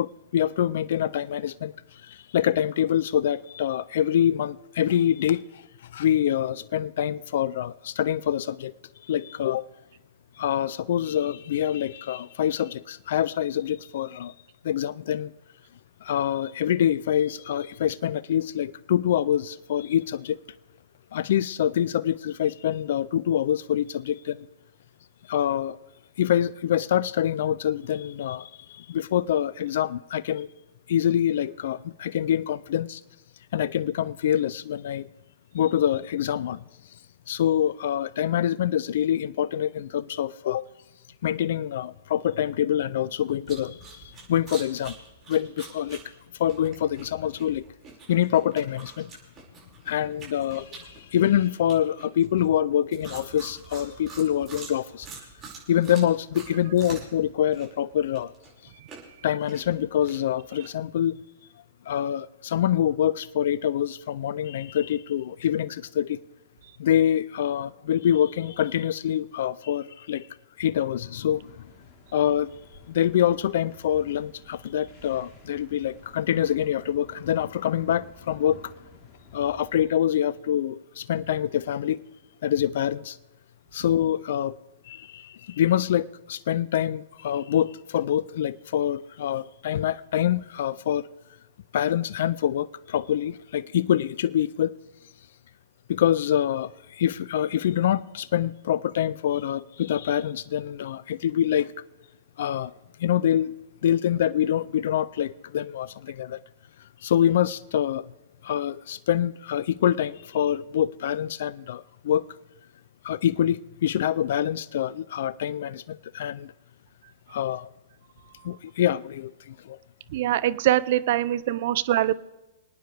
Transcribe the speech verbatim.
we have to maintain a time management, like a timetable, so that uh, every month, every day, we uh, spend time for uh, studying for the subject. Like uh, uh, suppose uh, we have like uh, five subjects. I have five subjects for uh, the exam. Then uh, every day, if I uh, if I spend at least like two two hours for each subject, at least uh, three subjects. If I spend uh, two two hours for each subject, then uh, if I if I start studying now itself, then uh, before the exam, I can easily like uh, I can gain confidence, and I can become fearless when I go to the exam hall. So uh, time management is really important in in terms of uh, maintaining uh, proper timetable and also going to the going for the exam. When before like for going for the exam also, like you need proper time management. And uh, even in for uh, people who are working in office or people who are going to office, even them also even they also require a proper uh, time management, because uh, for example, uh, someone who works for eight hours from morning nine thirty to evening six thirty, they uh, will be working continuously uh, for like eight hours. So uh, there'll be also time for lunch. After that, uh, there'll be like continuous again, you have to work, and then after coming back from work, uh, after eight hours you have to spend time with your family, that is your parents. So uh, we must like spend time uh, both for both, like for uh, time time uh, for parents and for work properly, like equally, it should be equal. Because uh, if uh, if we do not spend proper time for uh, with our parents, then uh, it will be like uh, you know they'll they'll think that we don't we do not like them or something like that. So we must uh, uh, spend uh, equal time for both parents and uh, work uh, equally. We should have a balanced uh, uh, time management. And uh, yeah, what do you think about? Yeah, exactly. Time is the most valuable.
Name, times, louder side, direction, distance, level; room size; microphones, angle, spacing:
voice 1, 0.0-5.6 5.9-8.7 9.1-9.6 10.4-14.3 14.6-15.3 16.0-20.4 21.1-24.5 25.3-25.8 26.2-30.5 30.9-33.0 33.5-35.1 35.5-36.6 37.3-40.6 41.2-44.9 45.3-46.0 46.4-47.6 48.1-49.1 49.9-55.1 55.7-58.3 59.2-61.2 61.9-66.2 66.8-70.3 70.6-71.7 72.1-72.5 72.9-78.7 79.3-82.0 82.4-83.2 83.7-84.6 84.9-91.1 91.7-94.7 95.9-101.7 102.4-102.7 103.0-103.6 103.8-106.4 107.0-108.1 108.4-112.2 113.0-116.5 117.3-117.7 118.4-119.8, left 10 dB, 65° left, 0.4 m, -25 dB
eating carrots, 43.3-57.2 57.5-60.7, right 4 dB, 25° right, 5.4 m, -45 dB
sound 1, 71.3-79.9, left 1 dB, 30° left, 3.6 m, -53 dB
voice 2, 120.1-122.1, right 13 dB, 55° right, 0.6 m, -23 dB
28.0 x 9.5 x 3.4 m
hypercardioid pair, 120°, 0 cm